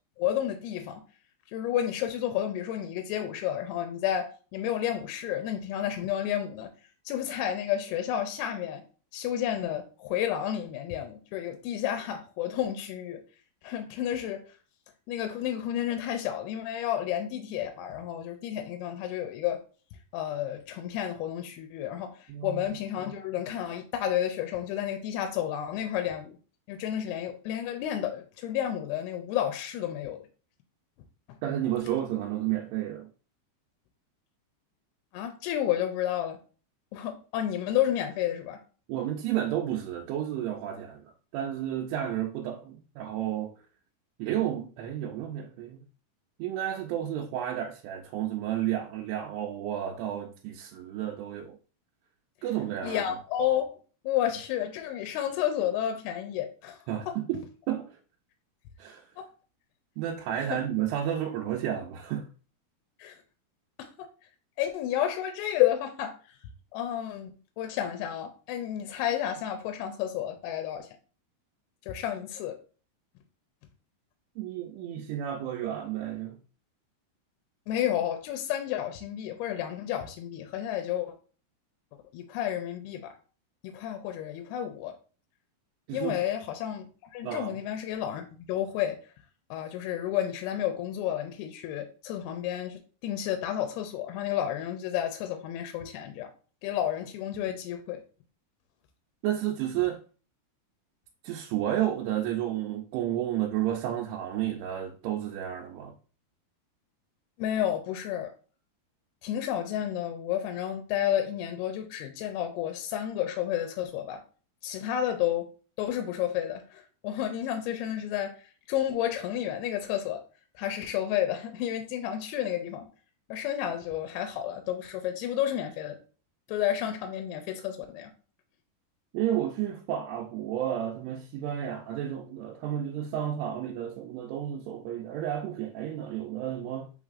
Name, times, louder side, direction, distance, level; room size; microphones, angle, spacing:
voice 1, 0.2-1.0 1.5-6.7 7.1-8.8 9.1-13.2 13.6-14.4 15.1-19.6 20.1-26.4 26.7-30.2 31.3-31.4 35.1-36.4 36.9-38.6 52.8-53.8 54.0-57.2 59.2-59.3 60.5-60.6 63.0-63.2 63.8-64.1 64.6-66.1 66.7-70.9 71.9-72.6 77.7-81.1 82.1-83.1 83.6-84.9 85.9-89.0 89.5-96.3 96.6-98.0 107.4-108.3 109.2-114.2 114.6-115.5 115.8-120.2 120.6-122.9 123.3-126.0 126.5-128.1, left 11 dB, 85° left, 2.4 m, -31 dB
voice 2, 22.3-22.6 31.4-33.1 38.9-43.5 44.2-45.8 46.4-51.6 52.4-53.2 56.9-58.0 58.8-59.1 60.0-62.3 74.4-76.4 85.9-86.2 87.2-87.6 99.2-100.0 101.2-105.9 129.1-136.9, right 11 dB, 90° right, 2.6 m, -31 dB
6.5 x 3.2 x 2.4 m
omnidirectional pair, 4.6 m